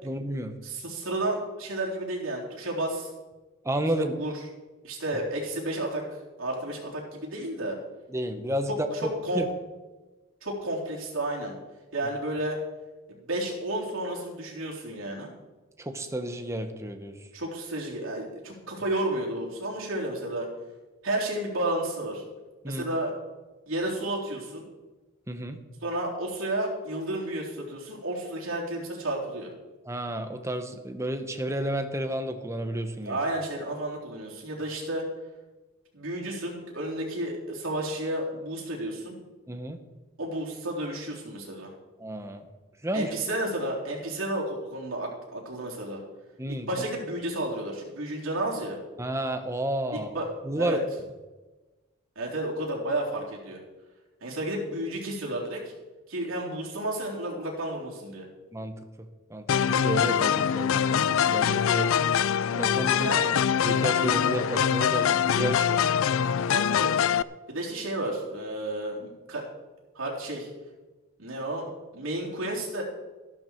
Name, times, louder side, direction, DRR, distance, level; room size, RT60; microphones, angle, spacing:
voice 1, 0.0-0.6 3.6-4.1 8.1-9.5 15.8-17.2 22.6-22.8 25.3-25.6 29.8-33.2 39.5-39.8 42.0-42.5 42.8-43.1 46.4-46.7 49.0-50.2 50.4-50.8 58.5-62.1 62.5-63.1 63.6-66.0, right 1 dB, 15° right, 7 dB, 1.1 m, -31 dB
voice 2, 0.6-3.1 4.0-4.3 4.8-7.8 8.9-9.4 10.4-11.5 11.9-12.6 13.1-15.3 17.3-20.5 21.0-22.2 22.7-23.1 23.7-24.6 25.8-29.5 33.0-35.0 35.9-39.1 40.2-41.7 42.9-46.0 46.5-48.8 50.1-50.3 50.5-50.8 52.2-53.6 54.2-55.6 56.1-58.3 62.9-63.3 66.5-66.9 67.5-69.4 70.0-70.5 71.2-71.7 71.9-72.8, right 1 dB, 70° right, -3 dB, 3.8 m, -32 dB
sound 1, 59.5-67.2, left 8 dB, 75° left, 0.4 m, -24 dB
14.0 x 12.0 x 4.6 m, 1.2 s
head